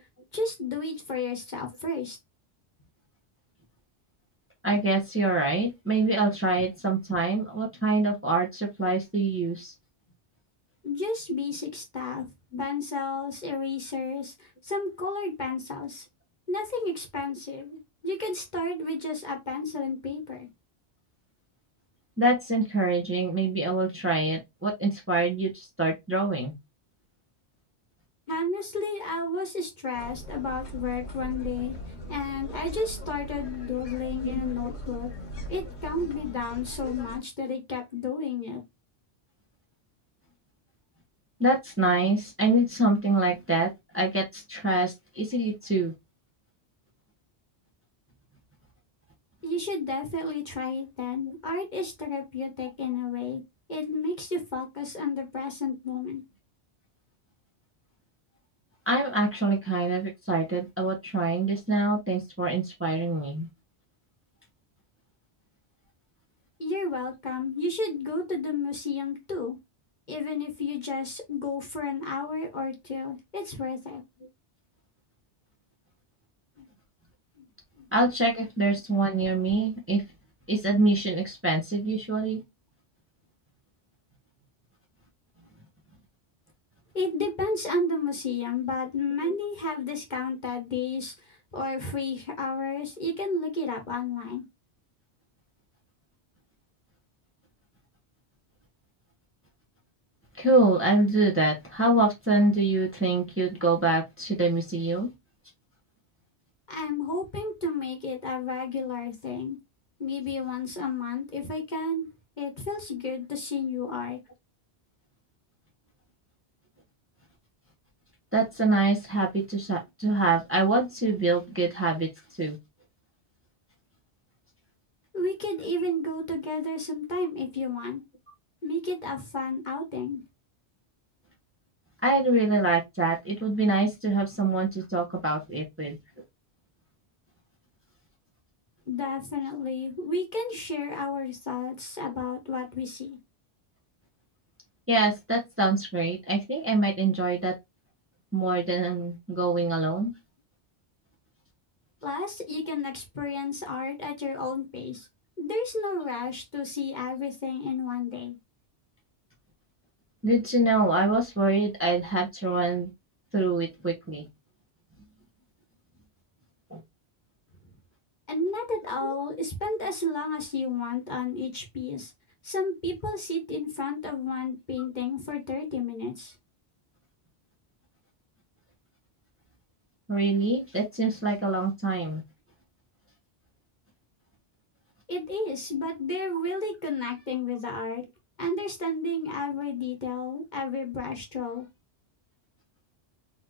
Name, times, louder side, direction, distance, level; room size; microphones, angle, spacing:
voice 1, 0.3-2.2 10.8-12.3 12.6-16.0 16.5-20.5 28.3-31.8 32.1-35.2 35.5-38.6 49.4-53.4 53.7-56.2 66.6-69.6 70.1-74.0 76.6-76.7 77.4-77.5 77.7-77.9 86.9-94.4 106.7-109.6 110.0-112.1 112.4-114.2 125.1-128.0 128.6-130.2 138.9-143.2 152.0-155.1 155.4-158.4 168.3-172.1 172.4-176.4 185.1-188.0 188.4-191.6, left 3 dB, 45° left, 1.2 m, -31 dB
voice 2, 4.6-9.7 12.5-12.6 22.2-26.5 34.2-34.4 41.4-45.9 58.9-63.5 77.9-80.0 80.5-82.4 100.4-105.1 118.3-122.1 122.4-122.6 132.0-136.0 144.9-147.5 148.3-150.1 160.2-162.9 163.3-164.3 166.7-166.8 180.1-182.2, right 2 dB, 10° right, 1.0 m, -25 dB
sound 1, 29.9-37.2, equal, 90° left, 1.7 m, -39 dB
4.1 x 3.1 x 3.1 m
omnidirectional pair, 1.1 m